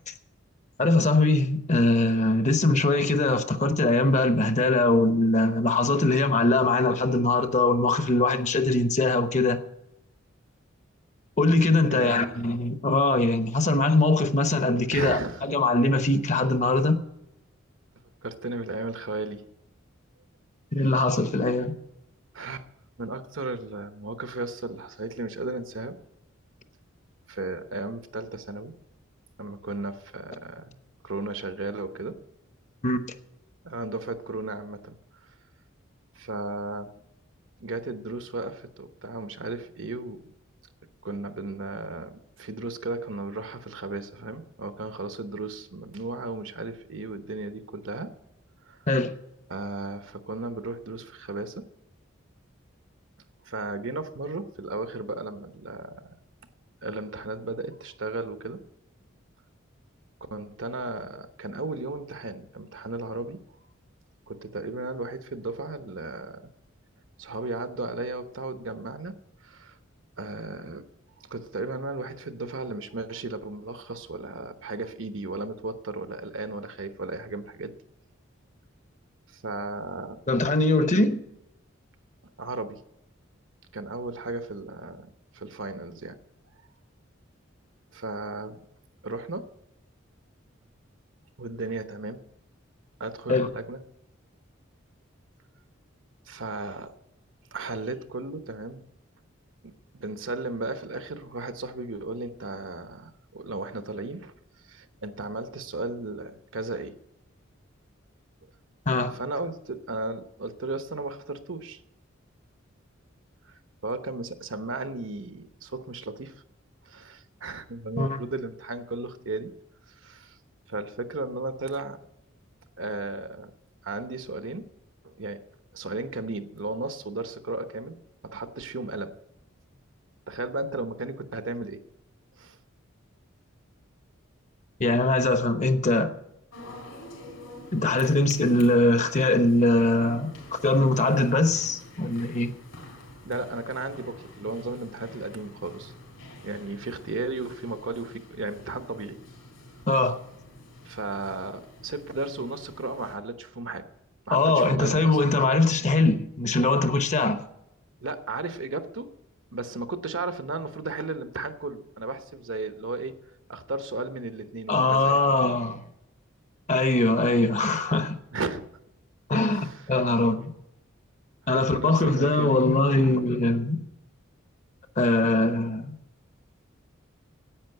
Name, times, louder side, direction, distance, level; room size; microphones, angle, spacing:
voice 1, 0.8-9.6 11.4-17.0 20.7-21.8 32.8-33.0 48.9-49.1 80.3-81.2 93.3-93.5 108.9-109.2 118.0-118.1 134.8-136.1 137.7-142.5 149.9-150.2 154.3-157.4 164.7-165.8 166.7-168.2 169.3-170.5 171.5-173.8 175.0-175.9, left 2 dB, 35° left, 0.9 m, -22 dB
voice 2, 11.9-12.3 14.9-15.4 18.2-19.4 22.3-22.7 23.0-26.0 27.3-28.7 29.4-30.8 31.0-32.2 33.6-35.0 36.2-36.9 37.6-40.3 41.0-48.1 48.7-48.8 49.5-51.7 53.4-56.1 56.8-58.6 60.3-63.4 64.3-66.5 67.2-69.2 69.4-69.8 70.2-70.8 71.3-77.7 79.3-80.2 82.4-82.8 83.7-86.2 87.9-88.6 89.0-89.5 91.4-92.2 93.0-93.8 96.3-96.9 97.5-98.9 99.6-104.3 104.7-106.9 109.2-111.8 113.5-116.3 116.9-119.5 120.0-120.4 120.7-122.0 122.8-123.5 123.8-124.7 125.0-125.4 125.7-128.0 128.2-129.1 130.3-131.8 132.4-132.6 143.2-145.9 146.4-149.2 150.8-153.8 154.3-155.2 158.0-159.1 159.5-163.1 163.5-165.2 168.3-168.6 169.3-169.8 171.5-173.3, right 3 dB, 70° right, 1.0 m, -34 dB
sound 1, 136.5-153.2, left 1 dB, 80° left, 3.8 m, -47 dB
10.5 x 8.7 x 7.9 m
head